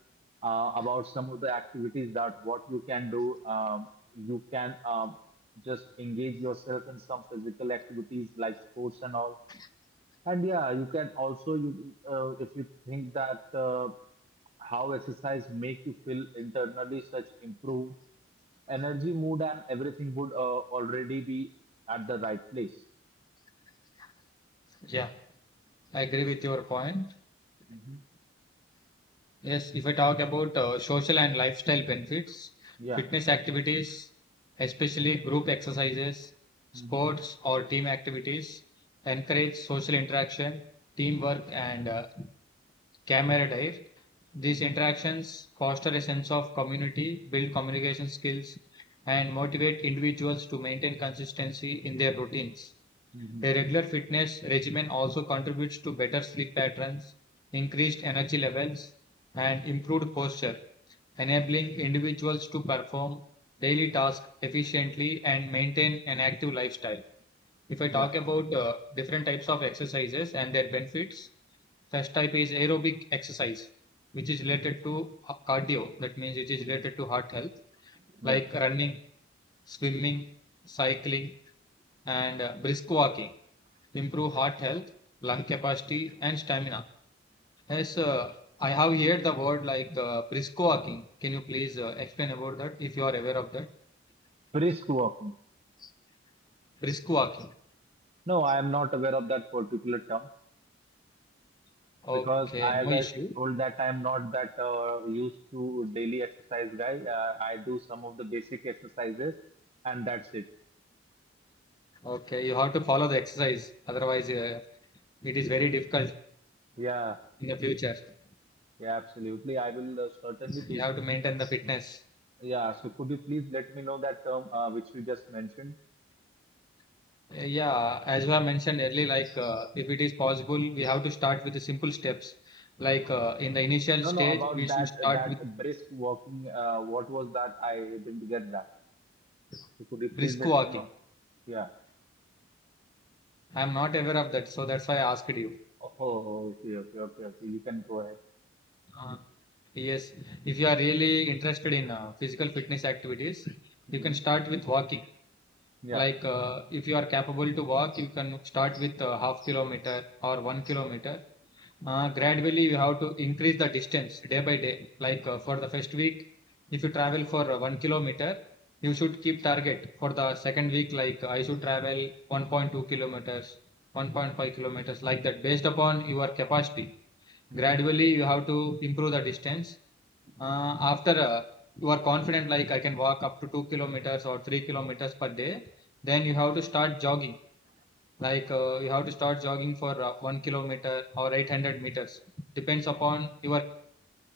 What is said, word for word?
uh, about some of the activities that what you can do. Um, you can um, just engage yourself in some physical activities like sports and all. And yeah, you can also you uh, if you think that uh, how exercise make you feel internally such improved energy, mood, and everything would uh, already be at the right place. Yeah, I agree with your point. Hmm. Yes, if I talk about uh, social and lifestyle benefits, Yeah. fitness activities, especially group exercises, Hmm. sports or team activities, encourage social interaction, teamwork, and uh, camaraderie. These interactions foster a sense of community, build communication skills, and motivate individuals to maintain consistency in their routines. A Hmm. regular fitness regimen also contributes to better sleep patterns, increased energy levels, and improved posture, enabling individuals to perform daily tasks efficiently and maintain an active lifestyle. If I Yeah. talk about uh, different types of exercises and their benefits, first type is aerobic exercise, which is related to uh, cardio. That means it is related to heart health, Yeah. like running, swimming, cycling, and uh, brisk walking. Improve heart health, lung capacity, and stamina. Yes, uh, I have heard the word like uh, brisk walking. Can you please uh, explain about that if you are aware of that? Brisk walking. Brisk walking. No, I am not aware of that particular term because, Okay, no as I issue. told that I am not that uh, used to daily exercise guy. Uh, I do some of the basic exercises, and that's it. Okay, you have to follow the exercise, otherwise, uh, it is very difficult Yeah, in the future. yeah, absolutely. I will uh, certainly You take. have to maintain the fitness. Yeah, so could you please let me know that term uh, which you just mentioned? Uh, Yeah, as you have mentioned earlier, like uh, if it is possible, we have to start with the simple steps. Like uh, in the initial No, no, stage, about we should that start with that brisk walking. Uh, what was that? I didn't get that. So could you please brisk let me know? walking. Yeah. I am not aware of that, so that's why I asked you. Oh, oh, okay, okay, okay, okay. You can go ahead. Uh, yes, if you are really interested in uh, physical fitness activities, you can Hmm. start with walking. Yeah. Like uh, if you are capable to walk, you can start with uh, half kilometer or one kilometer. Uh, gradually, you have to increase the distance day by day. Like uh, for the first week, if you travel for uh, one kilometer, you should keep target. For the second week, like I should travel one point two kilometers, one point five kilometers, like that, based upon your capacity. Hmm. Gradually, you have to improve the distance. Uh, after uh, you are confident, like I can walk up to two kilometers or three kilometers per day, then you have to start jogging. Like uh, you have to start jogging for uh, one kilometer or eight hundred meters. Depends upon your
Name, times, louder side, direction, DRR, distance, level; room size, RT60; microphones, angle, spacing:
voice 1, 0.4-3.9 4.1-5.2 5.6-9.3 10.2-13.9 14.6-17.9 18.7-21.5 21.9-22.9 27.7-28.0 32.8-33.0 36.7-37.1 44.6-44.7 53.1-53.5 67.9-68.1 74.5-74.6 76.6-76.8 78.2-78.4 94.5-95.3 98.3-100.3 102.1-103.1 103.4-109.3 109.8-110.4 116.8-117.2 118.8-120.8 122.4-125.8 134.0-138.7 139.9-140.8 141.5-141.7 145.8-148.2 153.9-154.2 155.8-156.0 177.5-177.8, right 2 dB, 30° right, 11 dB, 1.0 m, -33 dB
voice 2, 24.8-25.1 25.9-27.1 29.4-34.1 34.6-36.3 36.9-38.6 39.0-40.6 41.0-42.3 43.1-43.8 44.3-52.7 53.4-57.0 57.5-58.9 59.3-60.6 61.2-63.2 63.6-67.0 67.7-71.3 71.9-73.7 74.1-77.5 78.2-79.0 79.7-80.3 80.6-81.3 82.1-83.3 83.9-84.8 85.2-86.8 87.7-93.7 95.8-95.9 96.8-97.5 102.0-103.3 112.0-114.6 115.2-116.1 117.4-118.0 120.5-122.0 127.3-135.4 139.5-139.7 140.2-140.9 143.5-145.5 148.9-149.2 149.7-153.5 153.9-155.0 155.9-161.2 161.6-166.2 166.7-168.4 168.8-173.5 173.9-176.9 177.5-179.8 180.4-181.4 181.8-185.6 186.0-187.4 188.2-192.2 192.6-193.6, left 2 dB, 20° left, 10 dB, 1.3 m, -29 dB
25.0 x 18.0 x 8.1 m, 0.71 s
head